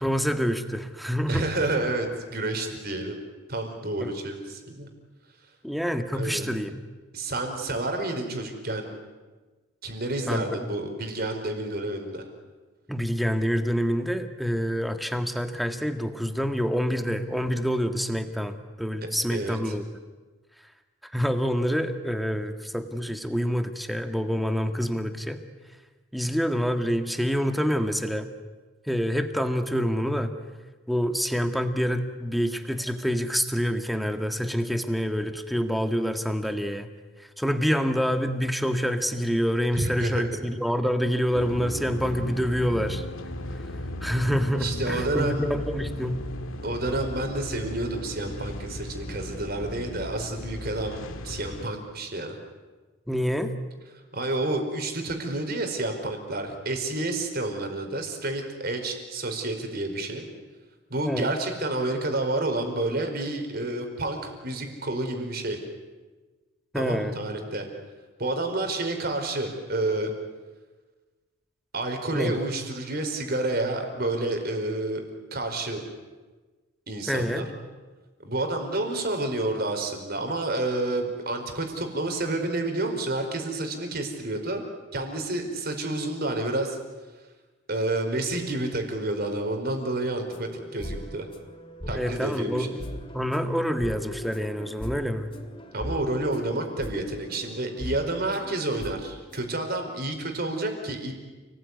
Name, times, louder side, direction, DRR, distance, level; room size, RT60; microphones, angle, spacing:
voice 1, 0.0-1.4 4.0-4.1 5.6-6.8 10.3-10.5 12.9-19.8 21.1-25.4 26.1-28.3 28.9-30.4 30.9-36.9 37.4-43.0 44.0-46.2 53.1-53.5 61.0-61.3 66.7-67.1 72.1-72.3 77.1-77.4 91.9-92.8 93.1-95.3, equal, ahead, 7 dB, 1.7 m, -27 dB
voice 2, 1.3-3.2 3.5-4.9 6.1-6.5 7.1-8.9 9.8-12.3 19.3-19.7 39.7-40.4 44.6-45.4 46.6-51.0 51.2-52.4 54.1-60.3 60.9-65.6 66.7-67.7 68.2-70.1 71.7-75.1 75.3-75.8 76.9-77.5 78.2-84.6 84.9-86.8 87.7-91.3 91.9-92.9 95.7-101.1, right 2 dB, 50° right, 5 dB, 4.9 m, -29 dB
Allertor Siren during Storm, 41.3-51.7, left 1 dB, 85° left, 2.0 m, -36 dB
sound 1, 90.3-99.6, equal, 25° left, 2.5 m, -39 dB
30.0 x 19.5 x 9.7 m, 1.3 s
head